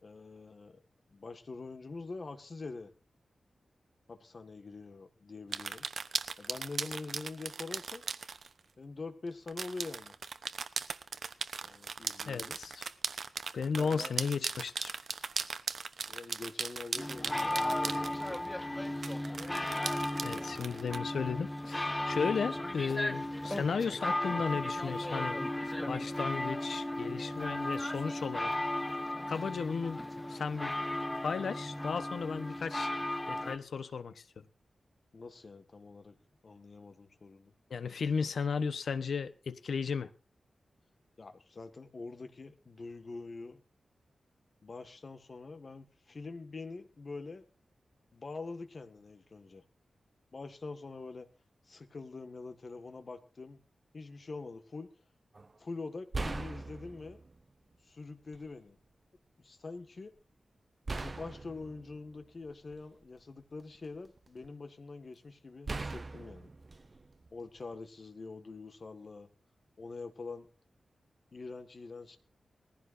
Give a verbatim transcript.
Ee, başrol oyuncumuz da haksız yere hapishaneye giriyor diyebiliyorum. Ya ben ne zaman izledim diye sorarsan benim dört beş sene oluyor yani. yani evet. Benim de on seneye geçmiştir. Yani geçenlerde evet, şimdi demin söyledim. Şöyle, e, senaryosu hakkında ne düşünüyorsun? Hani başlangıç, gelişme ve sonuç olarak. Kabaca bunu sen bir paylaş. Daha sonra ben birkaç detaylı soru sormak istiyorum. Nasıl yani, tam olarak anlayamadım sorunu. Yani filmin senaryosu sence etkileyici mi? Ya zaten oradaki duyguyu baştan sona ben film beni böyle bağladı kendine ilk önce. Baştan sona böyle sıkıldığım ya da telefona baktığım hiçbir şey olmadı. Full full odak izledim ve sürükledi beni. Sanki başrol oyunculuğundaki yaşayan, yaşadıkları şeyler benim başımdan geçmiş gibi hissettim yani. O çaresizliği, o duygusallığı, ona yapılan iğrenç iğrenç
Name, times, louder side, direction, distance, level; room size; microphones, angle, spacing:
voice 1, 0.0-0.8 1.1-2.9 4.1-5.9 6.4-8.0 8.8-10.1 11.6-12.6 13.8-14.2 16.1-18.4 22.2-22.3 35.1-36.2 36.4-37.5 41.2-43.6 44.6-47.5 48.1-49.6 50.3-51.3 51.7-53.6 53.9-54.9 55.6-57.2 57.8-58.8 59.4-60.1 61.0-66.5 67.3-69.3 69.8-70.5 71.3-72.2, left 3 dB, 45° left, 1.8 m, -45 dB
sound 1, 5.5-8.5 9.5-18.5 19.0-21.0, right 5 dB, 65° right, 0.9 m, -38 dB
voice 2, 12.2-12.9 13.5-14.9 20.2-25.4 25.9-28.5 29.3-30.0 30.3-30.8 31.2-32.9 33.3-34.5 37.7-40.1, left 5 dB, 75° left, 1.1 m, -35 dB
Venice bells, 17.0-33.6, left 1 dB, 10° left, 1.1 m, -35 dB
sound 2, 55.3-55.5 56.1-57.4 58.3-58.4 60.9-63.0 63.6-64.5 65.7-67.7, right 3 dB, 35° right, 0.7 m, -41 dB
20.5 x 15.5 x 2.7 m
wide cardioid pair, 130°, 0 cm